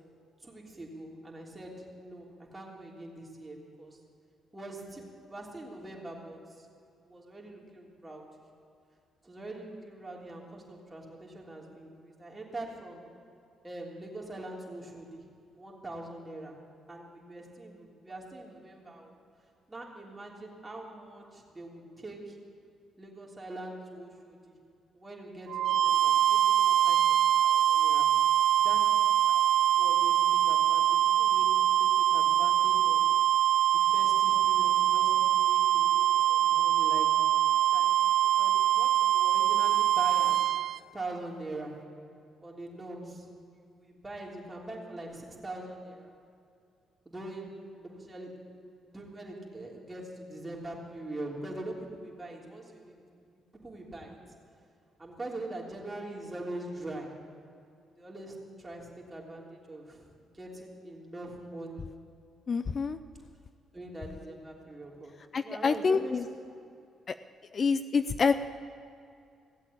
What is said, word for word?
two weeks ago, and I said, no, I can't go again this year because it was, it was still in November, but it was already looking rowdy. It was already looking rowdy, and cost of transportation has been increased. I entered from um, Lagos Island to Oshodi, one thousand naira, and we were still, we are still in November. Now imagine how much they will take Lagos Island to Oshodi when we get to November, maybe one five hundred thousand naira. That is how people always take advantage. People in Lagos always take advantage of the festive period to just make a lot of money, like times two. And what you will originally buy at two thousand naira on the nose, you will buy it, you can buy it for like six thousand naira. During, especially when it gets to December period, because they know people will buy it. Once you need, people will buy it. And because they know that January is always dry, they always try to take advantage of getting enough money Mm-hmm. during that December period. But I, th- I January is think always it's, it's, it's a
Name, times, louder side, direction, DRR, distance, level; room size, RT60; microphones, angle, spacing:
voice 1, 0.4-4.0 4.5-6.7 7.0-8.3 9.2-13.0 13.6-15.2 15.6-16.6 16.9-19.1 19.7-22.4 23.0-24.6 24.9-27.0 27.4-28.1 28.6-29.0 29.3-29.4 29.8-30.2 30.5-33.0 33.7-37.1 37.7-38.0 38.2-40.6 40.9-41.7 42.4-46.1 47.0-48.3 48.9-53.0 53.6-54.2 55.0-57.1 58.0-60.1 60.3-61.9 63.7-66.2 66.6-66.7, right 2 dB, 20° right, -3 dB, 3.3 m, -43 dB
sound 1, 25.5-40.8, right 11 dB, 70° right, 0.3 m, -24 dB
voice 2, 62.5-63.0 65.3-66.2 67.5-68.3, left 5 dB, 45° left, 12 dB, 0.4 m, -27 dB
17.0 x 8.0 x 8.6 m, 2.5 s
cardioid pair, 90°, 0 cm